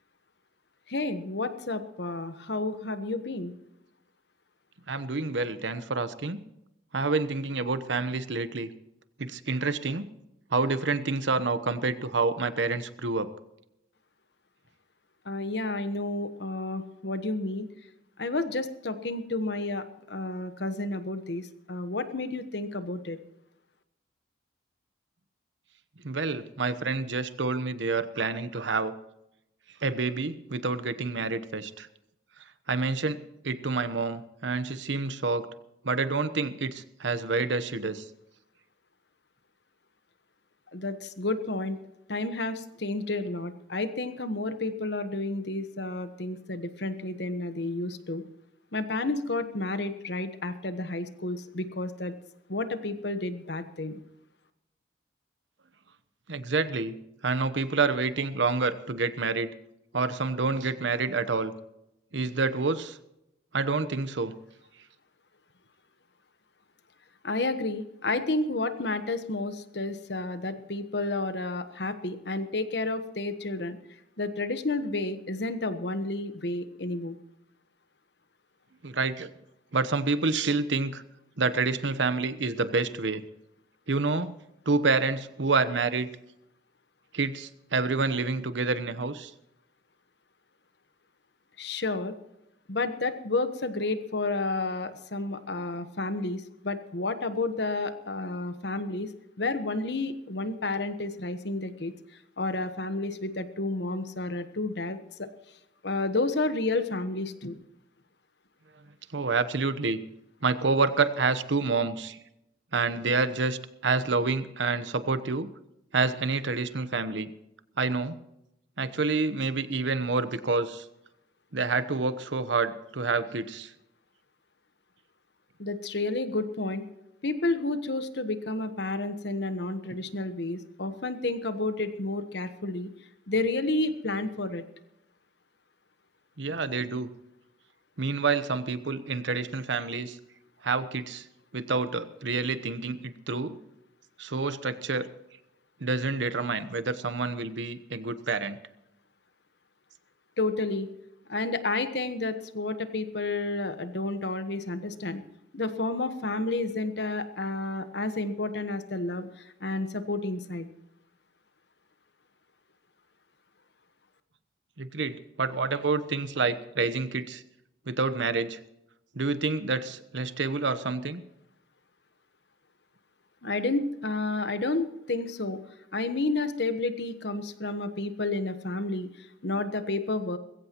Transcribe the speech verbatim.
Hey, what's up? Uh, how have you been? I'm doing well, thanks for asking. I have been thinking about families lately. It's interesting how different things are now compared to how my parents grew up. Uh, yeah, I know uh, what you mean. I was just talking to my uh, uh, cousin about this. Uh, what made you think about it? Well, my friend just told me they are planning to have a baby without getting married first. I mentioned it to my mom and she seemed shocked, but I don't think it's as wide as she does. That's good point. Time has changed a lot. I think uh, more people are doing these uh, things uh, differently than uh, they used to. My parents got married right after the high schools because that's what the people did back then. Exactly, and now people are waiting longer to get married, or some don't get married at all. Is that worse? I don't think so. I agree. I think what matters most is uh, that people are uh, happy and take care of their children. The traditional way isn't the only way anymore. Right. But some people still think the traditional family is the best way. You know, two parents who are married, kids, everyone living together in a house. Sure, but that works are great for uh, some uh, families. But what about the uh, families where only one parent is raising the kids, or uh, families with uh, two moms or uh, two dads? Uh, those are real families too. Oh, absolutely. My coworker has two moms, and they are just as loving and supportive as any traditional family. I know. Actually, maybe even more because they had to work so hard to have kids. That's really good point. People who choose to become a parents in a non-traditional ways often think about it more carefully. They really plan for it. Yeah, they do. Meanwhile, some people in traditional families have kids without uh, really thinking it through. So, structure doesn't determine whether someone will be a good parent. Totally. And I think that's what a people uh, don't always understand. The form of family isn't uh, uh, as important as the love and support inside. Agreed. But what about things like raising kids without marriage? Do you think that's less stable or something? I didn't. Uh, I don't think so. I mean, a stability comes from a people in a family, not the paperwork.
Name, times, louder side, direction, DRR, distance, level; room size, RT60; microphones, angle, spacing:
voice 1, 0.9-3.5 15.2-17.7 18.2-23.2 40.7-41.8 42.1-48.2 48.7-52.1 52.5-54.0 67.2-73.8 74.2-77.2 91.6-92.1 92.7-99.1 99.4-101.9 102.4-105.3 105.8-107.6 125.6-126.8 127.2-132.9 133.3-134.6 150.4-150.9 151.3-155.2 155.5-159.3 159.6-160.7 173.4-175.6 175.9-179.1 179.4-180.4, left 2 dB, 70° left, 10 dB, 1.2 m, -31 dB
voice 2, 4.9-6.4 6.9-8.7 9.2-10.1 10.5-13.3 26.0-28.9 29.8-31.9 32.7-35.5 35.8-38.1 56.3-57.0 57.2-59.5 59.9-61.5 62.1-63.0 63.5-64.3 78.8-79.3 79.7-81.0 81.4-83.2 83.9-84.3 84.7-86.1 87.1-89.3 109.1-110.0 110.4-112.2 112.7-115.5 115.9-117.3 117.8-118.2 118.8-120.8 121.5-123.7 136.4-137.1 138.0-140.2 140.6-141.2 141.5-143.6 144.2-145.1 145.8-148.6 164.8-167.4 167.9-168.6 169.1-171.2, right 4 dB, 85° right, 13 dB, 1.0 m, -28 dB
21.0 x 16.0 x 3.0 m, 0.86 s
head